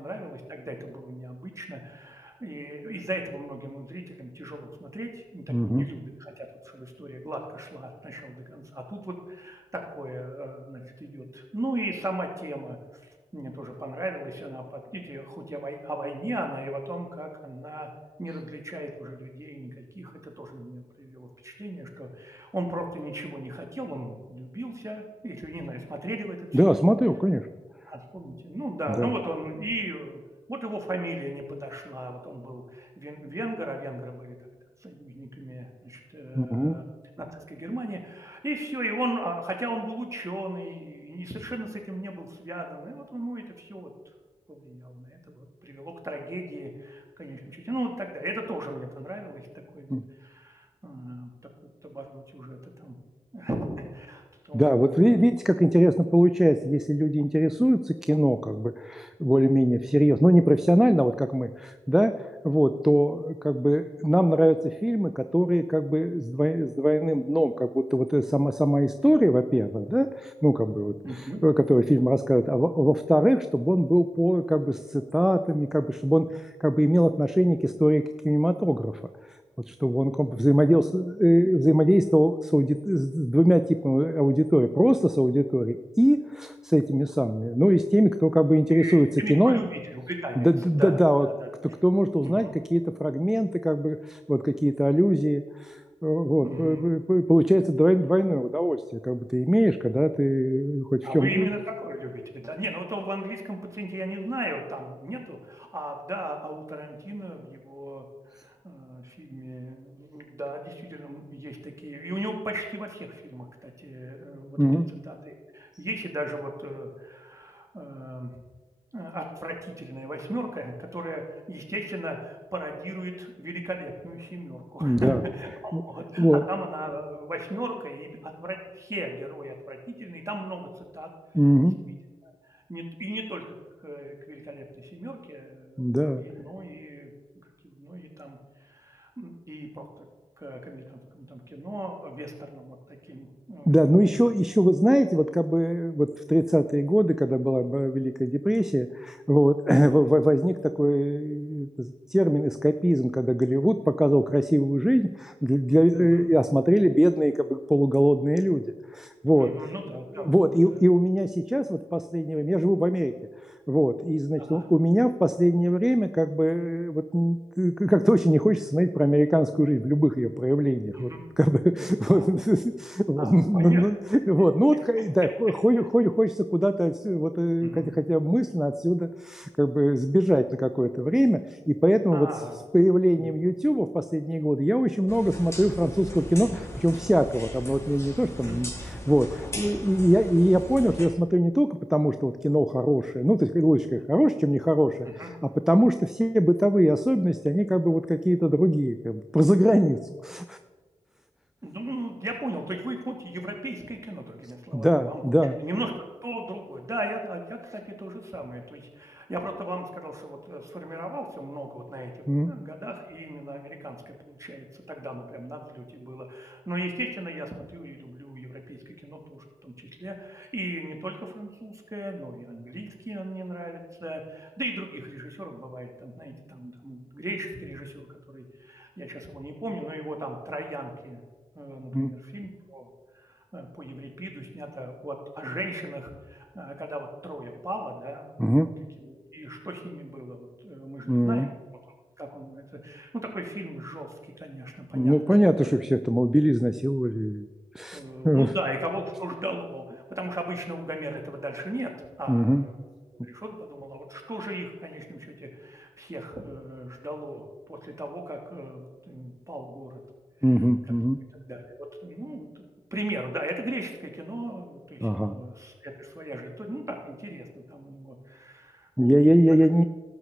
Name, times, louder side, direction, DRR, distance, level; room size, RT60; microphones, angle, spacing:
voice 1, 0.0-17.9 18.2-26.9 27.9-30.2 30.5-34.4 34.8-36.8 37.2-43.9 44.5-49.5 49.7-51.3 51.8-53.0 53.3-55.3 60.0-60.1 71.0-71.4 81.4-81.5 88.7-91.0 91.2-91.5 92.2-92.5 96.4-96.8 101.0-114.7 115.0-118.4 118.9-131.1 131.9-132.0 132.2-137.1 137.6-140.0 140.4-144.3 149.7-150.0 155.9-156.3 159.4-160.8 164.4-164.6 170.9-171.2 172.0-172.3 173.2-173.8 177.6-177.9 182.1-182.6 183.2-183.3 188.4-188.6 195.0-195.3 201.6-205.2 205.6-205.9 206.2-231.2 231.5-232.9 233.1-238.7 239.0-241.6 242.2-245.8 247.9-251.9 252.2-252.8 253.1-257.4 257.7-260.0 260.4-260.6 261.5-262.6 262.9-269.1, right 1 dB, 25° right, 2 dB, 2.9 m, -37 dB
voice 2, 5.5-5.9 26.5-27.5 29.0-29.1 36.3-36.8 49.9-50.0 54.5-62.2 62.4-78.9 79.7-89.6 90.4-91.3 91.8-101.5 114.6-114.9 124.8-125.2 125.7-125.8 126.2-126.4 131.3-131.8 135.8-136.2 143.7-158.6 158.9-159.5 160.2-163.1 163.5-171.1 171.4-182.3 182.7-195.1 195.4-200.6 204.7-205.6 212.3-212.5 231.9-232.1 238.4-238.7 241.1-241.5 244.9-247.5 247.7-248.5 252.3-252.6 260.4-261.2 265.0-265.3 269.0-269.8, equal, 5° right, 10 dB, 0.6 m, -22 dB
cave waterdrops, 185.1-191.1, equal, 20° left, 2.8 m, -38 dB
12.5 x 6.3 x 8.0 m, 1.3 s
cardioid pair, 40°, 13 cm